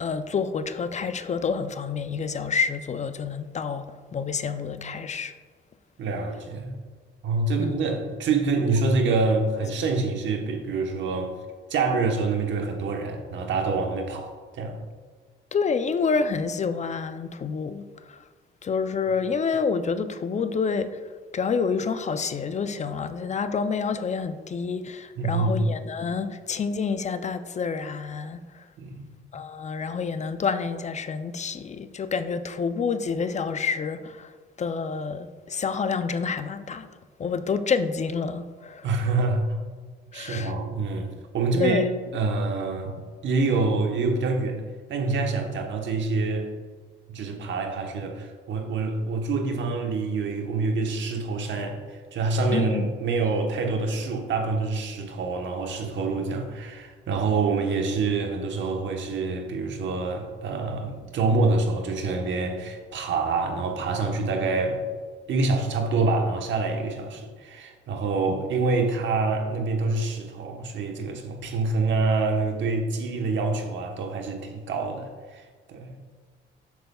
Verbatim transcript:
呃，坐火车、开车都很方便，一个小时左右就能到某个线路的开始。了解。哦，这个那所以对你说这个很盛行是比比如说假日的时候那边就会很多人，然后大家都往那边跑，这样。对，英国人很喜欢徒步，就是因为我觉得徒步对，只要有一双好鞋就行了，其他装备要求也很低，然后也嗯能亲近一下大自然，嗯，然后也能锻炼一下身体，就感觉徒步几个小时的消耗量真的还蛮大的，我们都震惊了。是吗？嗯，我们这边对，呃也有也有比较远。那你现在想讲到这一些，就是爬来爬去的，我我我住的地方离有一我们有一个石头山，就它上面嗯没有太多的树，大部分都是石头，然后石头路这样。然后我们也是很多时候会是，比如说呃周末的时候就去那边爬，然后爬上去大概一个小时差不多吧，然后下来一个小时。然后因为它那边都是石头，所以这个什么平衡啊，那个对肌力的要求啊，都还是挺高的。对，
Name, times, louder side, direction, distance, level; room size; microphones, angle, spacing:
voice 1, 0.0-5.3 7.6-7.7 15.5-18.2 18.6-21.0 21.3-28.7 29.3-36.9 37.2-38.9 40.1-40.5 41.6-41.9 52.5-52.9 68.3-68.4, left 5 dB, 35° left, 0.4 m, -28 dB
voice 2, 6.0-6.7 7.2-11.3 11.7-14.8 25.2-25.7 28.8-29.1 38.8-39.6 40.1-41.1 41.3-41.9 42.1-42.9 43.2-44.6 44.9-46.5 47.1-64.8 65.3-75.9, right 3 dB, 70° right, 1.1 m, -26 dB
7.8 x 6.7 x 2.3 m
cardioid pair, 90°, 20 cm